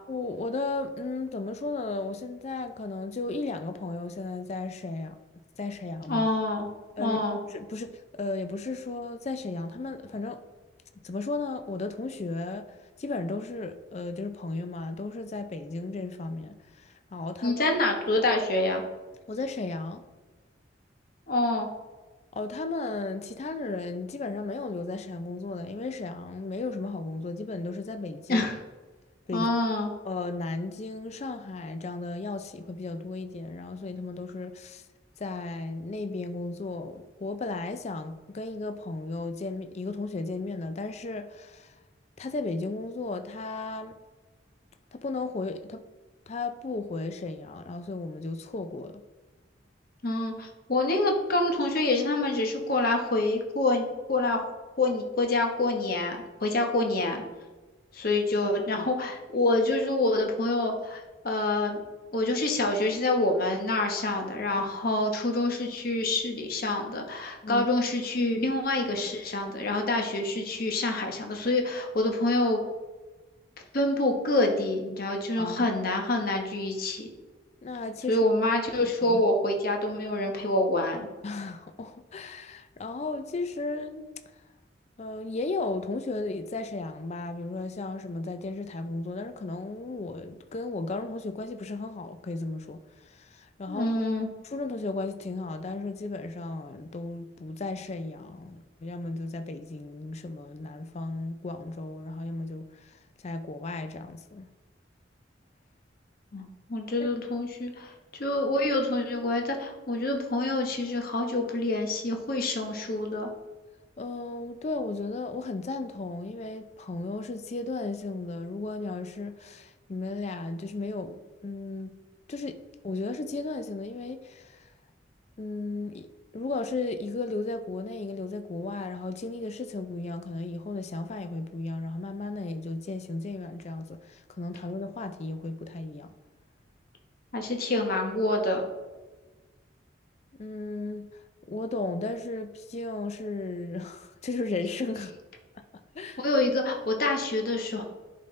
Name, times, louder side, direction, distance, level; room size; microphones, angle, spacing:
voice 1, 0.1-5.2 5.6-6.3 7.0-7.2 7.5-10.4 11.0-17.8 19.3-20.0 22.3-28.5 29.3-29.5 30.0-34.8 35.2-41.7 42.2-43.9 44.9-45.8 46.3-49.0 58.4-58.9 67.4-67.7 75.4-75.7 77.6-78.2 79.0-79.2 81.2-84.0 85.0-93.9 94.4-104.5 107.0-107.1 114.0-122.0 122.3-122.6 122.8-124.7 125.4-126.1 126.3-136.1 140.4-141.2 141.5-145.2 145.5-145.6 145.9-146.2, left 3 dB, 35° left, 0.4 m, -35 dB
voice 2, 6.1-6.7 7.0-7.4 17.4-18.8 21.3-21.7 28.3-28.6 29.3-29.9 50.0-54.4 54.8-57.2 57.9-61.8 62.1-72.6 73.7-77.1 78.1-81.1 93.7-94.3 106.3-107.9 108.2-113.3 137.3-138.6 146.2-147.8, left 2 dB, 55° left, 1.0 m, -27 dB
10.5 x 4.3 x 3.2 m
head